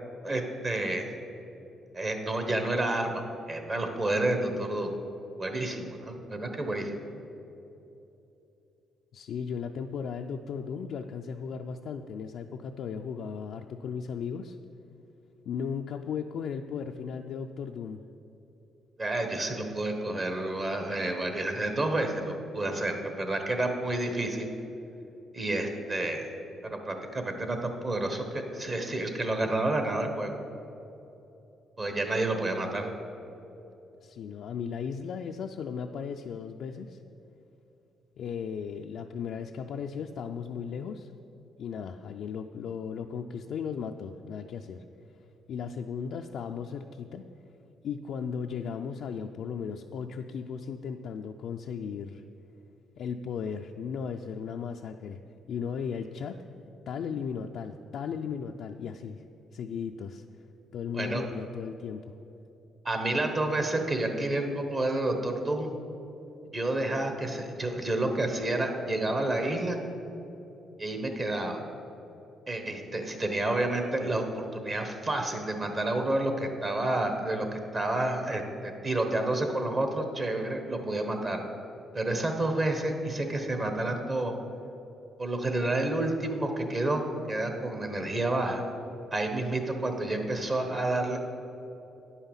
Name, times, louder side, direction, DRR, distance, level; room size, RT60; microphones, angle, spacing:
voice 1, 0.2-1.1 1.9-3.2 3.5-4.9 5.4-7.0 19.0-24.5 25.3-26.3 26.6-30.3 31.8-32.9 60.9-61.2 62.8-65.7 66.5-69.8 70.8-71.6 72.5-81.4 81.9-84.3 85.2-88.6 89.1-91.2, right 2 dB, 35° right, 5 dB, 1.2 m, -29 dB
voice 2, 9.1-14.6 15.5-18.0 34.0-37.0 38.2-41.1 41.6-44.8 45.5-47.3 47.8-52.2 53.0-55.2 55.5-59.2 59.5-60.4 60.7-62.1, left 6 dB, 70° left, 3 dB, 0.4 m, -36 dB
9.7 x 5.6 x 7.1 m, 2.9 s
cardioid pair, 90°, 0 cm